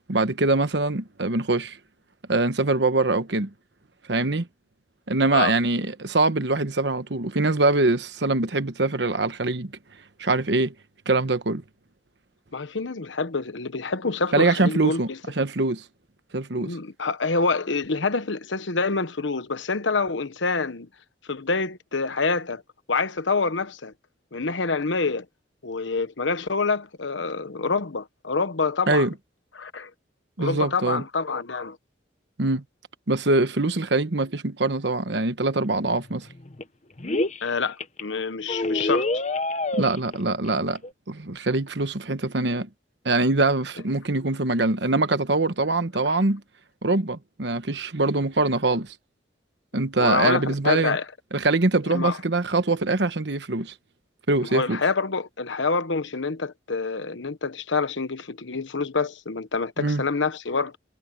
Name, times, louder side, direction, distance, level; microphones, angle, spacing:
voice 1, 0.1-1.8 2.3-3.5 4.1-4.5 5.1-9.7 10.2-10.7 11.1-11.6 14.3-15.1 15.4-15.8 16.3-16.8 28.9-29.1 30.4-31.0 32.4-32.6 33.1-36.3 39.7-40.8 41.1-42.7 43.0-46.4 46.8-48.9 49.7-51.0 51.3-53.7 54.3-54.8 59.8-60.0, right 2 dB, 65° right, 1.2 m, -23 dB
voice 2, 12.5-15.2 16.6-20.9 21.3-22.6 22.9-23.9 24.3-25.3 25.6-29.1 29.5-29.9 30.4-31.8 37.4-39.1 46.1-46.2 50.0-51.0 51.9-52.2 54.4-60.8, left 4 dB, 85° left, 1.2 m, -27 dB
sound 1, 35.6-35.7 36.0-36.6 37.0-37.5 37.8-38.0 38.5-40.2 40.5-40.6 40.8-40.9, left 2 dB, 40° left, 1.0 m, -27 dB
head